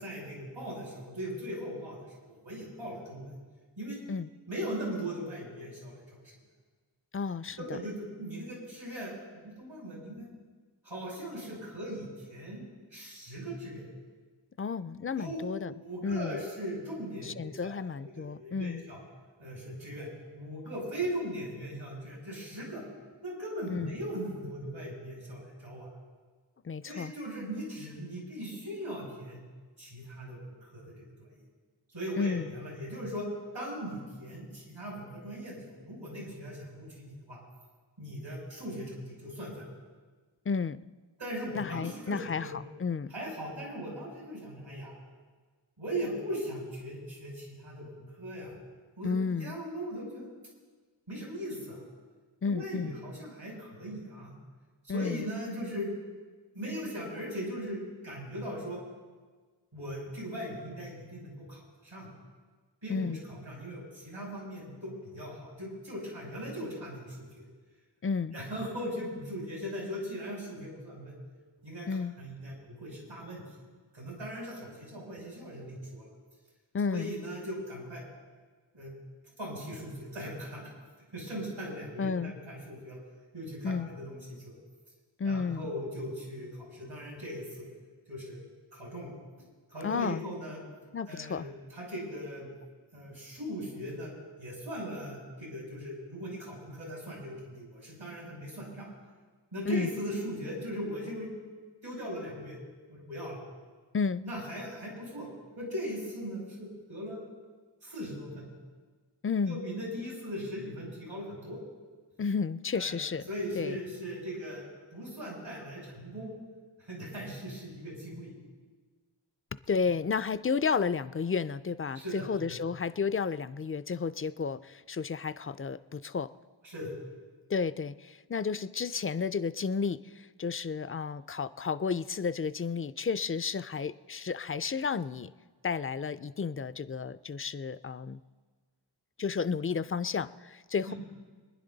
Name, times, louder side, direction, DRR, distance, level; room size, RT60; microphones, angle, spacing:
voice 1, 0.0-3.3 3.8-4.0 4.5-6.2 7.6-10.3 10.8-13.9 15.2-15.4 15.7-19.0 19.4-22.8 23.2-25.9 26.8-29.4 29.8-31.3 31.9-33.3 33.5-37.4 38.0-39.7 41.2-42.6 43.1-44.9 45.8-48.5 49.0-50.3 51.1-51.8 52.5-54.3 54.8-55.9 56.5-58.8 59.7-62.1 62.8-67.4 68.3-71.2 71.6-71.9 72.2-73.4 73.9-76.1 76.9-78.0 78.7-78.9 79.4-80.7 81.1-83.0 83.3-84.5 85.2-87.6 88.1-88.4 88.7-89.1 89.7-90.6 91.1-92.5 92.9-94.1 94.4-98.9 99.5-101.3 101.8-102.6 102.9-103.4 104.2-105.3 105.6-107.2 107.8-108.5 109.5-111.6 112.7-114.6 114.9-116.3 116.8-118.3 121.9-122.6 126.6-126.9 140.8-141.0, equal, 90° right, -4 dB, 5.9 m, -39 dB
voice 2, 7.1-7.8 14.6-15.7 16.0-16.4 17.2-18.8 23.7-24.0 26.6-27.1 32.2-32.5 40.5-40.8 41.5-43.1 49.0-49.6 52.4-52.9 54.9-55.2 62.9-63.2 68.0-68.4 71.9-72.1 76.7-77.1 82.0-82.3 83.6-83.9 85.2-85.7 89.8-90.3 90.9-91.5 99.7-99.9 103.9-104.2 109.2-109.6 112.2-113.2 113.6-113.8 119.7-126.3 127.5-135.3 135.6-138.2 139.2-140.9, left 5 dB, 30° left, 16 dB, 0.4 m, -32 dB
25.0 x 10.5 x 4.0 m, 1.4 s
wide cardioid pair, 45°, 46 cm